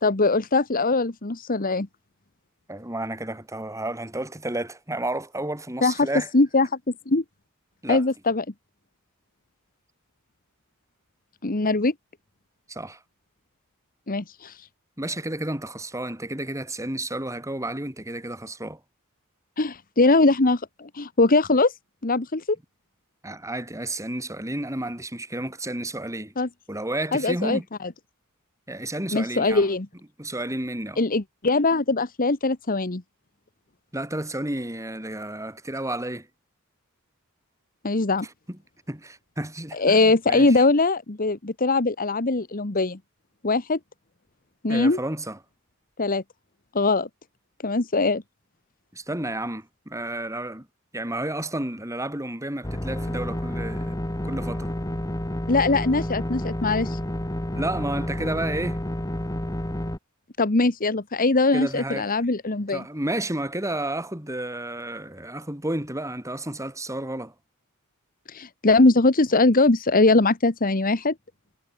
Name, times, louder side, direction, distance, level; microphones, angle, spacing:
voice 1, 0.0-1.9 5.8-6.1 6.3-6.7 7.1-7.2 7.9-8.4 11.4-11.9 14.1-14.5 19.6-21.7 22.0-22.4 26.4-26.5 27.1-27.9 29.1-29.9 31.0-33.0 37.8-38.3 39.7-43.0 43.4-43.8 44.6-45.0 46.0-46.2 46.7-47.1 47.6-48.2 55.5-57.0 60.4-62.8 68.3-71.1, left 3 dB, 40° left, 1.3 m, -21 dB
voice 2, 2.7-6.3 7.8-8.0 12.7-13.0 15.0-18.8 23.2-26.3 26.7-27.7 28.7-29.7 30.2-31.0 33.9-36.3 38.5-38.6 38.9-40.6 44.7-45.4 48.9-50.7 50.9-54.7 57.6-58.8 61.5-62.1 62.7-67.3, right 1 dB, 15° right, 5.4 m, -31 dB
sound 1, 52.6-60.0, equal, 15° left, 2.4 m, -30 dB
head